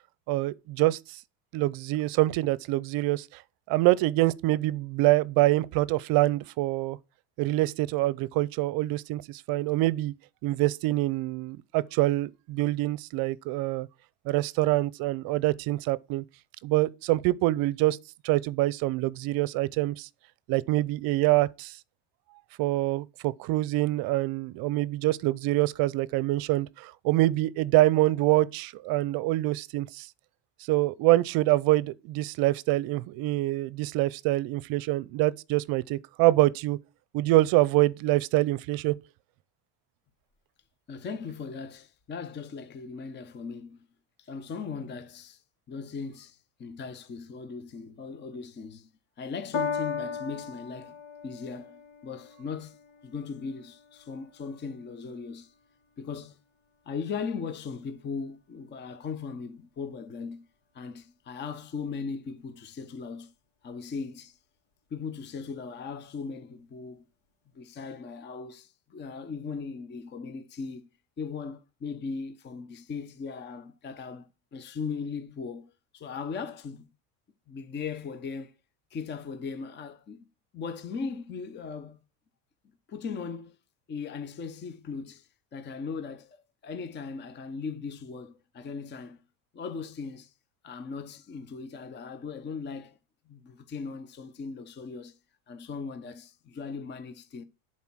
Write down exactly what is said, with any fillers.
or just luxurious, something that's luxurious. I'm not against maybe bli- buying plot of land for real estate or agriculture. All those things is fine, or maybe investing in actual buildings like uh, restaurants and other things happening. But some people will just try to buy some luxurious items, like maybe a yacht for for cruising, and or maybe just luxurious cars like I mentioned, or maybe a diamond watch and all those things. So one should avoid this lifestyle in, uh, this lifestyle inflation. That's just my take. How about you? Would you also avoid lifestyle inflation? Uh, thank you for that. That's just like a reminder for me. I'm someone that doesn't entice with all those things. All, all those things. I like something that makes my life easier, but not going to be some something luxurious. Because I usually watch some people. I come from a poor background, and I have so many people to settle out. I will say it, people to settle down. I have so many people beside my house, uh, even in the community, even maybe from the states where I am, that are extremely poor. So I will have to be there for them, cater for them. Uh, but me, we, uh, putting on a, an expensive clothes that I know that anytime I can leave this world at any time. All those things I'm not into it. I, I don't I don't like putting on something luxurious. I'm someone that's usually manage things.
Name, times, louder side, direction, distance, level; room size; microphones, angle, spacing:
voice 1, 0.3-1.2 1.5-3.4 3.7-7.0 7.4-10.1 10.4-13.9 14.2-16.2 16.6-18.0 18.2-20.1 20.5-21.8 22.6-30.1 30.7-36.8 37.1-38.9, right 18 dB, 55° right, 0.7 m, -25 dB
voice 2, 40.9-43.8 44.2-51.0 51.2-52.8 53.0-55.5 56.0-56.4 56.9-60.5 60.7-63.3 63.6-64.4 64.9-67.0 67.5-70.8 71.2-76.9 77.5-78.5 78.9-80.3 80.5-82.0 82.9-83.6 83.9-89.2 89.5-90.3 90.6-93.0 93.3-95.1 95.5-97.4, left 5 dB, 25° left, 0.9 m, -38 dB
Piano, 49.5-56.1 56.9-57.0, left 6 dB, 70° left, 3.2 m, -38 dB
11.0 x 4.4 x 6.1 m
supercardioid pair, 130°, 44 cm